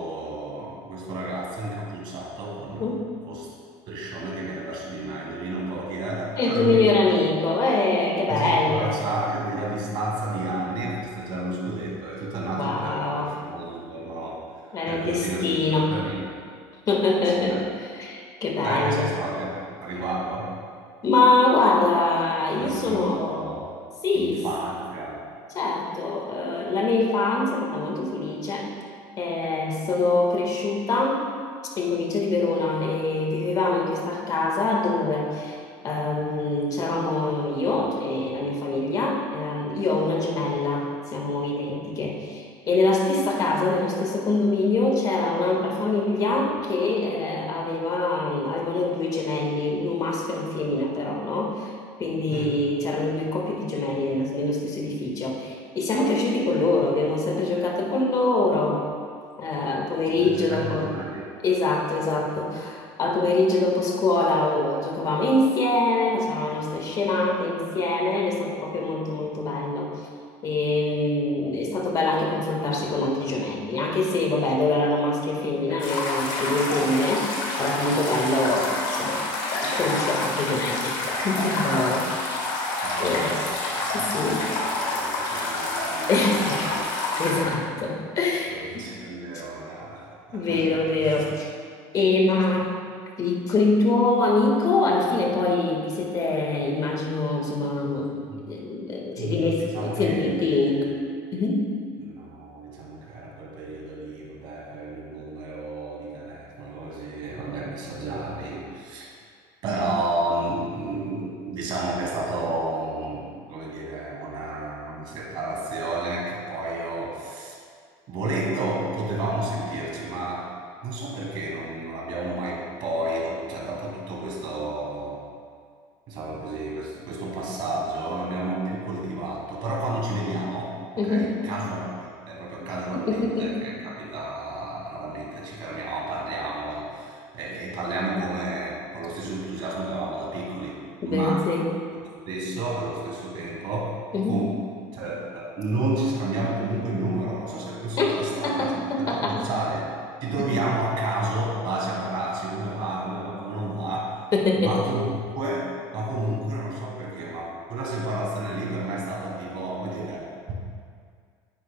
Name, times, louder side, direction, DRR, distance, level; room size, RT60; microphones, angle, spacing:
voice 1, 0.0-2.9 3.3-3.5 3.9-6.8 8.3-14.4 14.9-16.2 17.2-17.6 18.6-20.5 22.6-23.7 24.1-25.2 52.3-52.5 60.1-61.3 82.8-87.3 88.5-91.2 98.3-98.4 99.2-100.9 102.0-109.1 109.6-117.6 118.1-120.5 120.8-125.2 126.1-140.8 141.0-141.5 142.3-144.5 144.9-148.7 149.0-149.9 150.2-154.1 154.6-160.5, right 2 dB, 60° right, -3 dB, 2.1 m, -31 dB
voice 2, 6.4-8.9 12.5-13.3 14.7-15.9 16.9-19.1 21.0-23.4 24.0-24.4 25.5-28.7 29.2-31.2 31.8-35.6 35.8-51.7 52.0-58.8 59.4-60.9 61.4-69.9 70.4-82.5 83.0-83.4 83.9-84.5 86.1-86.6 87.2-88.9 90.3-91.5 91.9-92.7 93.2-98.2 98.5-100.8 101.3-101.6 131.0-131.3 132.9-133.5 141.0-141.6 144.1-144.4 148.0-148.1 148.4-149.4 154.3-154.7, left 2 dB, 40° left, 0 dB, 1.5 m, -24 dB
sound 1, 75.8-87.4, left 2 dB, 65° left, 1.9 m, -28 dB
9.6 x 9.2 x 2.2 m, 2.1 s
cardioid pair, 115°, 9 cm